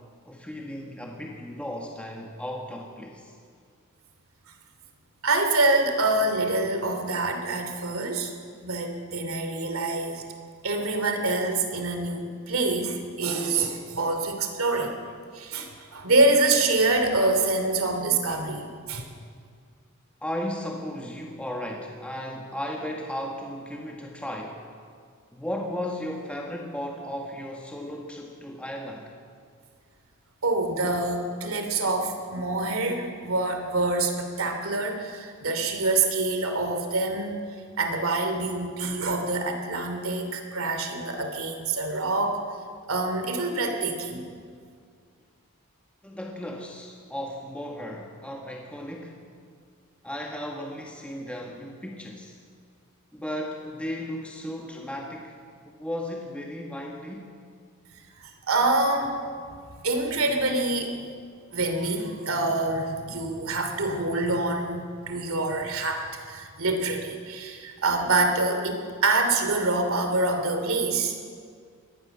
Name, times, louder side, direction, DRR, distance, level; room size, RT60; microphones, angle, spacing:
voice 1, 0.2-3.4 20.2-24.6 25.3-29.1 46.0-49.4 50.0-52.4 53.1-55.4 55.6-57.3, left 1 dB, 5° left, 0 dB, 1.6 m, -35 dB
voice 2, 5.2-8.3 8.6-10.2 10.6-15.0 15.3-19.1 30.4-37.4 37.8-42.4 42.9-44.2 58.2-59.1 59.8-61.0 61.5-71.2, right 2 dB, 70° right, 5 dB, 2.9 m, -26 dB
22.5 x 18.5 x 7.0 m, 2.1 s
head